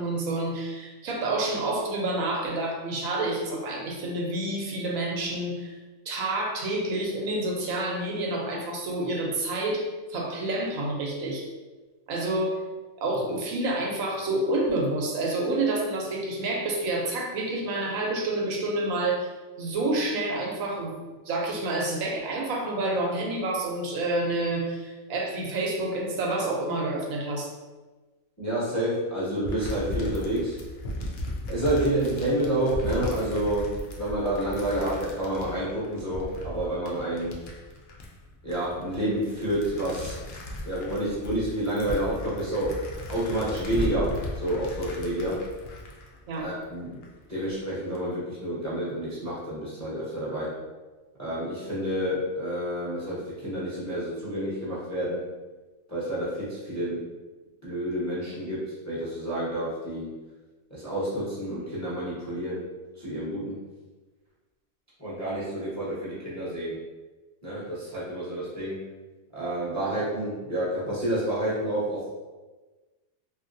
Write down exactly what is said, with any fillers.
und so. Und ich habe da auch schon oft drüber nachgedacht, wie schade ich es auch eigentlich finde, wie viele Menschen tagtäglich in den sozialen Medien auch einfach so ihre Zeit verplempern, richtig. Also auch viele einfach so unbewusst, also ohne dass man das wirklich merkt, bist du ja zack, wirklich mal eine halbe Stunde bis Stunde mal so schnell einfach, sag ich mal, ist weg, einfach nur weil du am Handy warst und äh, eine App wie Facebook, Insta, was auch immer geöffnet hast. Ja, safe, also du bist halt viel unterwegs. Es ist halt viel Entertainment auch, ne? Also wenn man dann Langeweile hat, kann man mal reingucken, so. Aber wenn man ein, ja, ein Leben führt, was, ja, wo man nicht, wo nicht so viel Langeweile aufkommt, ist auch automatisch weniger, so auf Social Media. Ja. Ähm, dementsprechend, wenn man wirklich nur gammelt und nichts macht, dann bist du halt öfter dabei. Ähm, ich finde, äh, es sollte für Kinder nicht so mehr so zugänglich gemacht werden, weil es leider viel zu viele blöde Menschen gibt, wenn ich das so sagen darf, die es ausnutzen und Kinder manipulieren zu ihrem Guten und gar nicht so den Vorteil für die Kinder sehen. Ne? Das ist halt immer so das Ding. Äh, Wahrheiten, ja, kann passieren, dass Wahrheiten auch auf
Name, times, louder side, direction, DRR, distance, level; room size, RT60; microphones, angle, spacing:
voice 1, 0.0-5.8 6.1-9.8 10.1-11.4 12.1-12.6 13.0-19.3 19.6-27.5 46.3-46.5, right 2 dB, 85° right, -1 dB, 1.1 m, -28 dB
voice 2, 28.4-30.5 31.5-33.7 34.0-37.4 38.4-40.2 40.6-42.8 43.1-45.4 46.3-47.0 47.3-50.5 51.2-55.2 55.9-57.0 57.6-60.2 60.7-62.6 62.9-63.6 65.0-66.8 67.4-68.8 69.3-72.1, right 1 dB, 15° left, -9 dB, 0.6 m, -29 dB
sound 1, 29.4-47.1 47.5-48.0, left 1 dB, 80° left, 0.4 m, -37 dB
2.9 x 2.5 x 2.6 m, 1.2 s
omnidirectional pair, 1.4 m